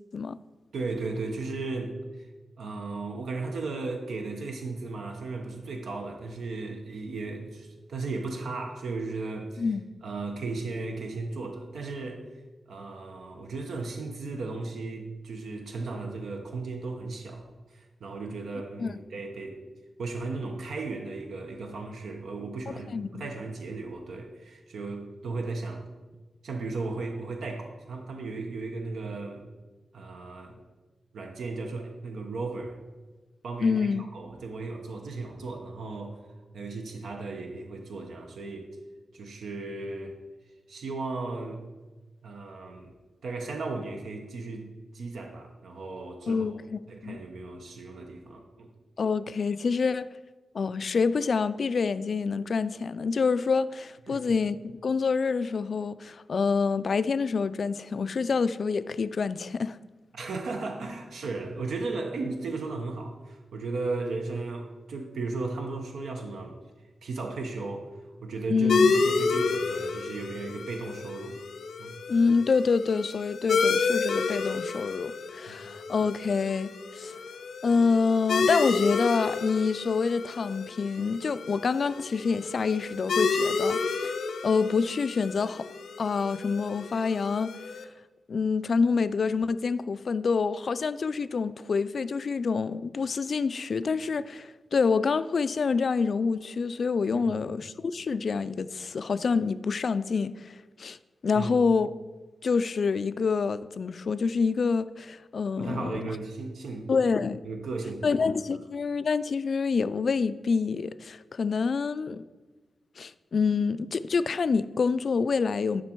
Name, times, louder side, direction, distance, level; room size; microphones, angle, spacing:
voice 1, 0.7-2.3 2.6-9.7 10.0-12.2 12.7-19.6 20.0-25.8 26.4-29.5 29.9-30.6 31.1-32.8 33.4-38.7 39.1-40.2 40.7-41.6 42.2-42.9 43.2-44.7 44.9-46.6 46.9-48.7 54.1-54.2 60.1-66.6 67.0-71.4 71.8-72.0 75.5-75.7 97.1-97.5 101.3-101.5 105.6-106.9 107.4-108.2, right 3 dB, 90° right, 0.9 m, -35 dB
voice 2, 22.9-23.3 33.6-34.0 46.3-47.2 49.0-50.1 50.5-59.8 68.5-68.9 72.1-77.1 77.6-84.1 84.4-85.7 86.0-87.5 88.3-101.0 101.2-101.9 102.4-106.0 106.9-107.4 108.0-112.2 113.0-115.8, left 5 dB, 50° left, 0.3 m, -27 dB
sound 1, 68.7-87.8, left 4 dB, 90° left, 0.7 m, -30 dB
11.0 x 5.2 x 4.5 m
wide cardioid pair, 145°, 0 cm